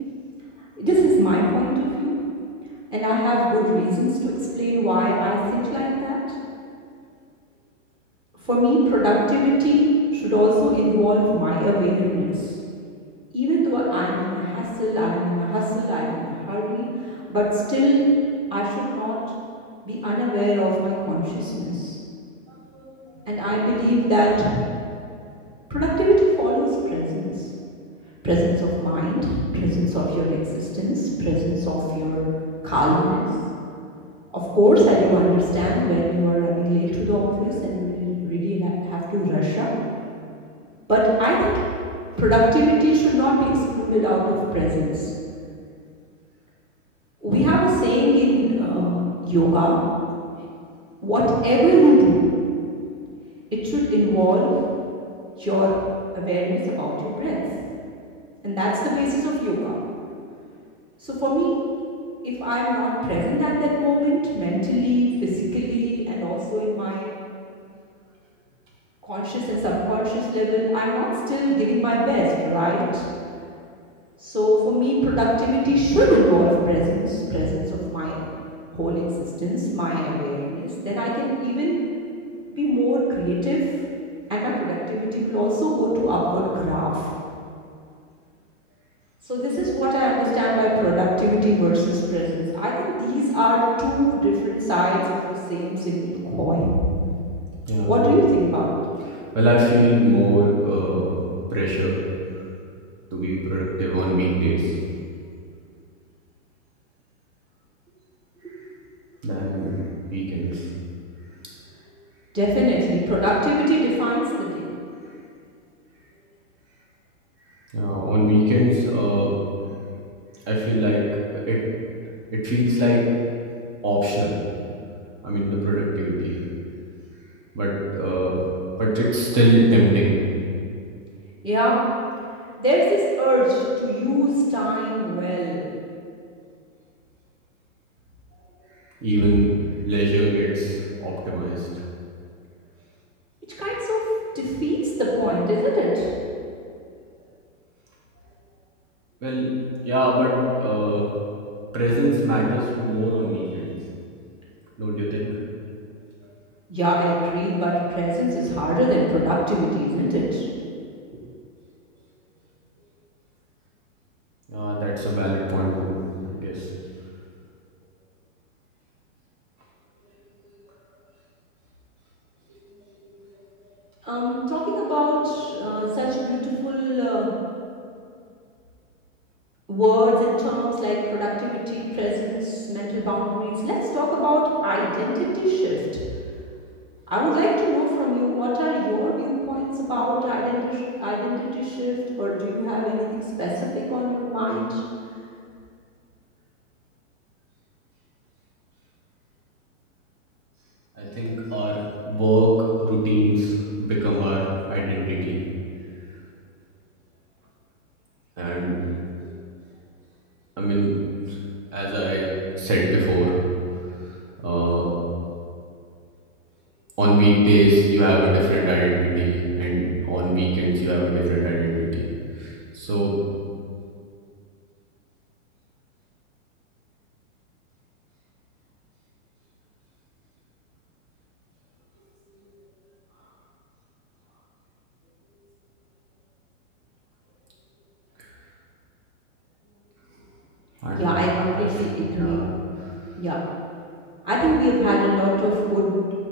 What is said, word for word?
This is my point of view, and I have good reasons to explain why I think like that. For me, productivity should also involve my awareness. Even though I am in a hassle, I am in a hustle, I am in a hurry, but still I should not be unaware of my consciousness. And I believe that productivity follows presence. Presence of mind, presence of your existence, presence of your calmness. Of course, I do understand when you are running late to the office and you really have to rush up. But I think productivity should not be excluded out of presence. We have a saying in uh, yoga, whatever you do, it should involve your awareness about your breath. And that's the basis of yoga. So for me, if I am not present at that moment, mentally, physically, and also in my conscious and subconscious level, I am not still giving my best, right? So for me, productivity should involve presence, presence of my whole existence, my awareness. Then I can even be more creative, and my productivity will also go to upward graph. So this is what I understand by productivity versus presence. I think these are two different sides of the same single coin. Yeah. What do you think about it? Well, I feel more uh, pressure to be productive on weekdays than weekends. Definitely. Productivity defines the day. Uh, on weekends, uh, I feel like it, it feels like optional. I mean, the productivity, but uh, but it's still tempting. Yeah, there's this urge to use time well. Even leisure gets optimized. Which kind of defeats the point, isn't it? Well, yeah, but uh, presence matters more on weekends, don't you think? Yeah, I agree, but presence is harder than productivity, isn't it? Uh, that's a valid point, I guess. Um, talking about uh, such beautiful uh, words and terms like productivity, presence, mental boundaries, let's talk about identity shift. I would like to know from you, what are your viewpoints about identity, identity shift, or do you have anything specific on your mind? I think our work routines become our identity, and I mean, as I said before, uh, on weekdays you have a different identity, and on weekends you have a different identity. So, yeah, I and completely agree. yeah, Yeah. I think we've had a lot of good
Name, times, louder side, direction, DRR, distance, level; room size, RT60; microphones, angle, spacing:
voice 1, 0.8-2.1 2.9-6.2 8.4-12.5 13.3-18.0 18.5-19.2 19.8-22.0 23.3-24.5 25.7-27.5 28.2-32.3 32.6-33.3 34.3-39.7 40.9-41.6 42.2-45.1 47.2-49.7 51.0-52.2 53.6-54.5 55.4-55.8 56.1-57.4 58.4-59.8 61.0-61.5 62.2-67.1 69.0-73.0 74.2-78.2 78.7-79.0 79.4-81.8 82.6-83.6 84.3-87.1 89.2-96.7 97.8-98.7 108.4-108.5 112.3-114.7 131.4-131.8 132.6-135.7 143.6-144.0 144.3-146.1 156.7-160.5 174.0-177.3 179.7-186.0 187.1-194.8 240.9-242.4 243.2-243.4 244.2-245.9, equal, 15° right, -6 dB, 1.5 m, -21 dB
voice 2, 22.5-22.9 96.6-96.7 97.0-97.1 97.7-98.1 99.1-101.2 101.5-102.0 103.1-104.8 108.5-108.6 109.2-109.8 110.1-110.7 117.7-119.4 120.5-121.0 121.3-121.6 122.3-123.1 123.8-124.4 125.2-126.4 127.5-128.4 128.8-130.2 139.0-141.7 149.2-151.1 151.7-153.7 154.8-155.5 164.5-166.7 200.9-205.4 208.4-208.9 209.1-209.3 210.6-211.4 211.7-213.4 214.0-214.9 217.0-222.0 222.4-223.2 240.8-241.2 241.5-241.8 242.1-242.5, right 1 dB, 35° right, -3 dB, 1.5 m, -22 dB
6.0 x 3.3 x 5.8 m, 2.3 s
hypercardioid pair, 115°, 39 cm